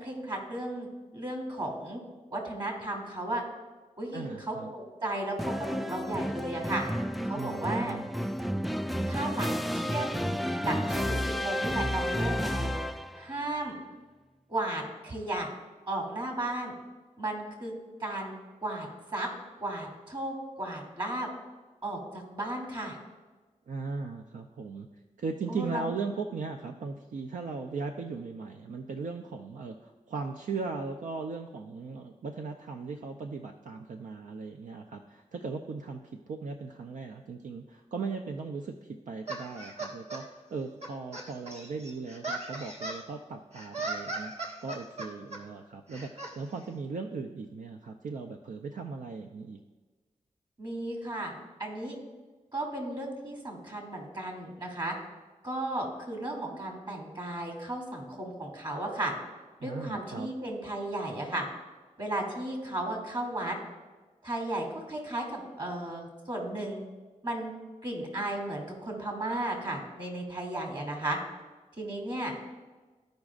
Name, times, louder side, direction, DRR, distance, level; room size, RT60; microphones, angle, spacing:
voice 1, 0.0-0.9 1.1-2.0 2.3-3.4 4.0-6.8 7.2-8.0 9.1-10.2 10.6-12.7 13.1-13.7 14.5-15.5 15.9-16.7 17.2-17.7 18.0-18.3 18.6-19.3 19.6-21.3 21.8-23.0 25.5-25.9 50.6-51.3 51.6-52.0 52.5-54.9 55.4-59.1 59.6-61.5 62.0-63.6 64.2-66.8 67.2-67.5 67.8-71.2 71.8-72.3, right 1 dB, 35° right, 0 dB, 2.6 m, -34 dB
voice 2, 4.1-4.7 7.3-8.0 23.7-24.9 25.2-49.6 59.6-60.3, right 4 dB, 75° right, 4 dB, 0.5 m, -38 dB
sound 1, 5.4-13.2, equal, ahead, 0.3 m, -31 dB
sound 2, 39.3-40.2 40.8-43.0 43.5-45.4 45.9-46.3, right 2 dB, 55° right, 1.5 m, -38 dB
14.5 x 5.2 x 2.4 m, 1.3 s
cardioid pair, 50°, 13 cm